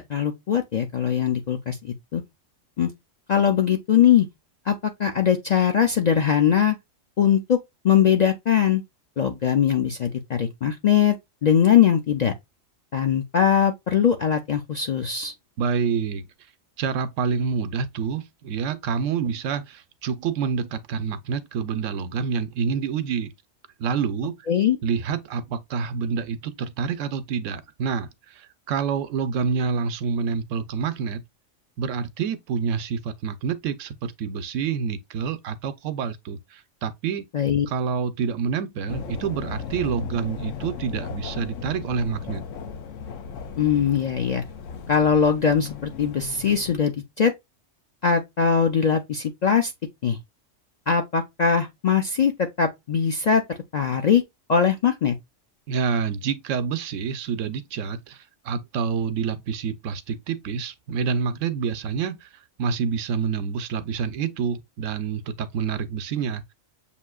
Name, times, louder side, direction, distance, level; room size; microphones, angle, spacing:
voice 1, 0.0-2.2 2.8-2.9 3.3-4.3 4.7-6.8 7.2-7.6 7.8-8.8 9.2-11.2 11.4-12.3 12.9-15.3 24.5-24.8 37.3-37.7 43.6-44.4 44.9-47.3 48.0-49.7 50.0-50.2 50.9-54.2 54.5-55.2, left 8 dB, 55° left, 0.4 m, -21 dB
voice 2, 15.6-16.2 16.8-23.3 23.8-24.5 24.8-31.2 31.8-37.2 37.7-42.4 55.7-66.5, right 6 dB, 80° right, 1.0 m, -27 dB
sound 1, 38.9-46.8, left 6 dB, 85° left, 1.1 m, -36 dB
7.0 x 2.7 x 2.3 m
omnidirectional pair, 1.3 m